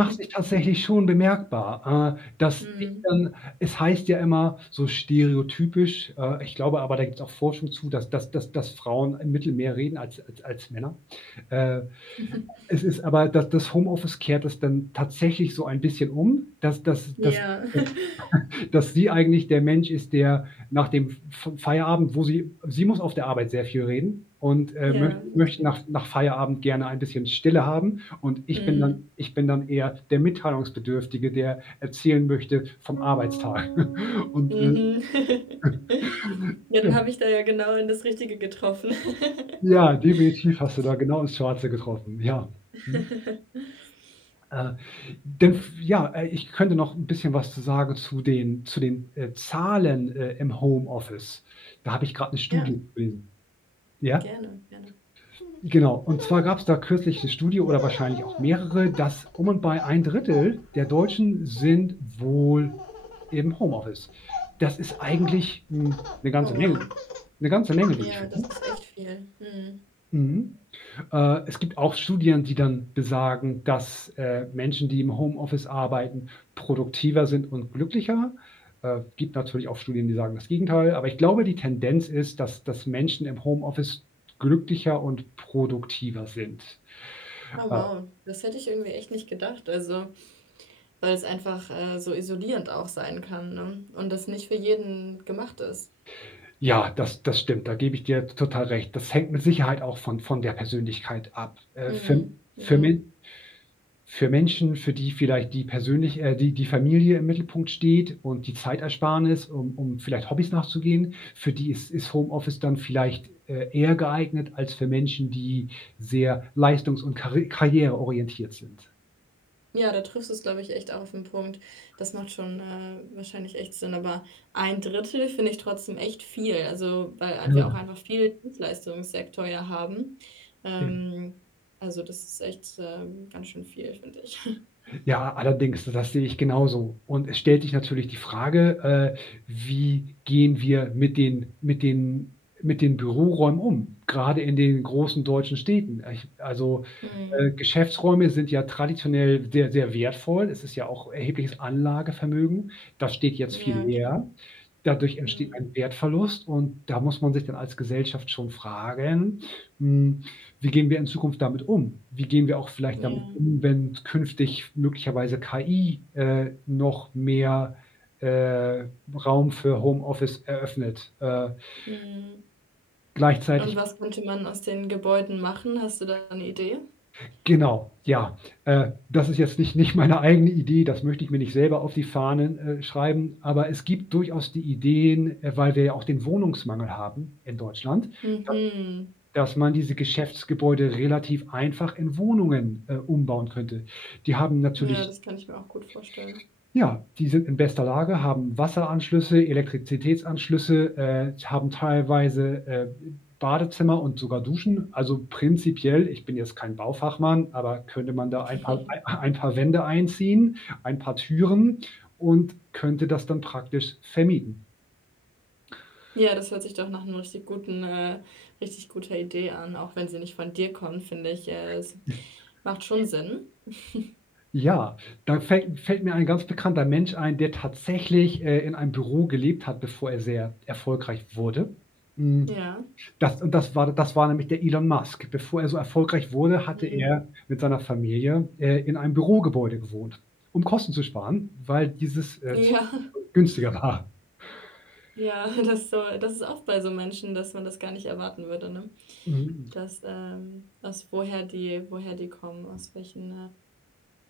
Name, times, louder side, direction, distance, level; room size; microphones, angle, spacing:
voice 1, 0.0-2.6 3.0-10.1 10.4-12.2 12.7-17.4 18.3-28.9 29.2-34.8 36.0-36.6 36.8-37.0 39.6-42.5 42.9-43.0 44.5-53.2 54.0-54.3 55.6-62.7 63.3-66.8 67.4-68.5 70.1-78.6 78.8-84.0 84.4-85.2 85.5-87.9 96.1-101.5 101.8-102.2 102.6-103.0 103.2-103.6 104.1-113.2 113.5-118.8 127.5-127.7 130.8-130.9 134.4-134.5 135.1-142.3 142.6-147.0 147.3-167.7 168.2-172.0 173.2-173.7 177.2-188.2 189.3-195.1 196.1-196.2 196.7-214.6 215.7-216.1 221.7-221.8 222.1-222.2 224.5-231.7 232.2-232.5 233.0-237.2 237.5-240.2 240.5-242.6 243.2-244.0 244.4-244.8 249.3-249.7, left 1 dB, 5° left, 0.3 m, -24 dB
voice 2, 2.6-3.0 12.2-12.7 17.2-18.3 24.9-25.7 28.5-29.0 34.5-35.6 35.9-36.3 36.7-39.6 40.1-40.3 42.7-44.2 52.5-52.7 54.2-54.9 66.4-66.9 68.0-69.8 87.6-95.8 101.9-102.3 102.6-102.9 119.7-131.3 131.8-134.6 134.9-135.0 147.0-147.5 153.5-154.2 155.2-155.6 163.0-163.4 171.9-172.4 173.6-176.8 188.2-189.1 194.8-196.4 208.5-208.8 216.1-224.1 232.5-232.8 236.7-237.2 242.5-243.1 245.2-249.4 249.7-253.5, right 2 dB, 60° right, 0.7 m, -30 dB
Bass guitar, 33.0-36.6, right 13 dB, 45° left, 0.8 m, -36 dB
Laughter, 55.4-55.6 56.0-66.2 66.5-67.3 67.7-68.8, left 4 dB, 85° left, 0.8 m, -36 dB
4.1 x 2.4 x 4.3 m
head